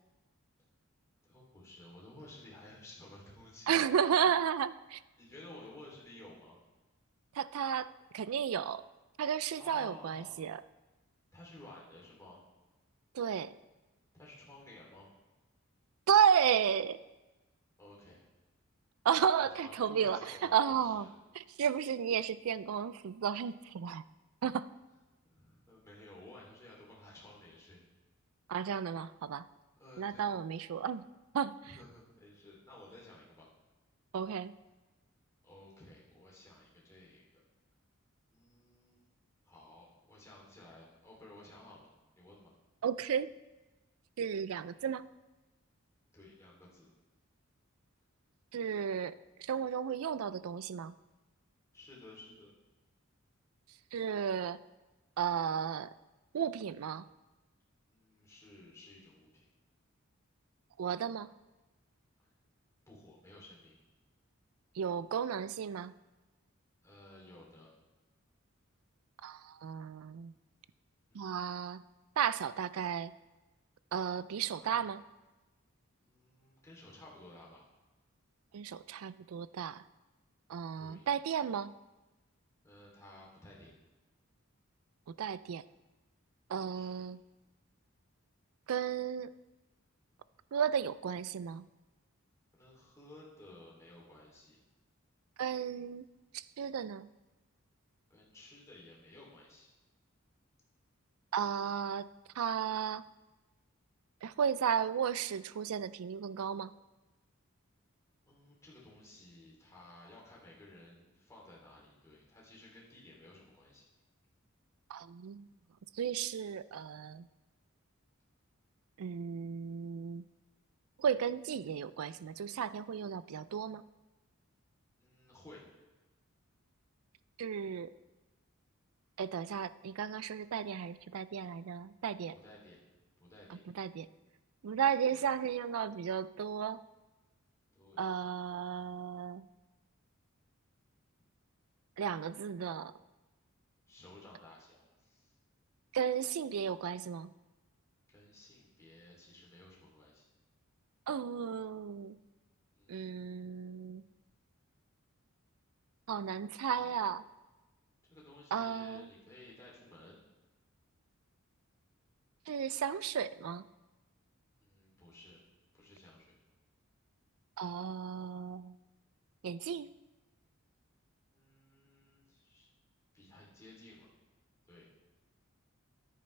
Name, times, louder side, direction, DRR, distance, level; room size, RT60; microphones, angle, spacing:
voice 1, 1.2-3.8 5.2-6.6 9.6-10.5 11.3-12.4 14.1-15.1 17.8-18.2 19.4-21.1 25.3-27.8 29.8-30.4 31.6-33.5 35.4-37.4 38.3-39.0 39.4-41.9 42.1-42.5 46.1-46.9 51.7-52.5 57.9-59.4 62.9-63.8 66.8-67.7 71.1-71.3 74.3-74.9 76.0-77.6 80.8-81.1 82.6-83.7 86.7-86.9 92.6-94.6 98.1-99.7 108.3-113.8 125.0-125.6 132.3-132.8 133.2-133.6 135.1-135.3 137.7-138.0 143.9-145.3 148.1-150.2 152.7-153.2 156.7-157.0 158.0-160.2 164.6-165.4 165.7-166.3 171.3-172.7 173.1-174.1 174.6-174.9, left 1 dB, 15° left, -5 dB, 2.9 m, -55 dB
voice 2, 3.7-5.0 7.3-8.8 9.2-10.6 13.1-13.5 16.1-17.0 19.0-21.1 21.3-24.0 24.4-24.7 28.5-29.5 30.0-31.0 31.3-31.7 34.1-34.5 42.8-43.3 44.2-45.1 48.5-49.1 49.4-50.9 53.9-54.6 55.2-55.9 56.3-57.0 60.8-61.3 64.8-65.9 69.2-70.3 71.1-71.8 72.2-73.1 73.9-75.0 78.5-79.8 80.5-81.7 85.2-85.6 86.5-87.2 88.7-89.3 90.5-91.7 95.4-96.1 96.3-97.1 101.3-102.1 102.4-103.0 104.2-106.7 114.9-115.5 115.9-117.3 119.0-120.2 121.0-123.8 127.4-127.9 129.2-132.4 133.5-134.1 134.6-136.8 138.0-139.5 142.0-142.9 145.9-147.3 151.1-152.2 152.9-154.0 156.1-157.2 158.5-159.1 162.5-163.6 167.6-168.8 169.4-169.9, right 8 dB, 80° right, 17 dB, 0.4 m, -33 dB
13.5 x 10.0 x 3.3 m, 1.1 s
head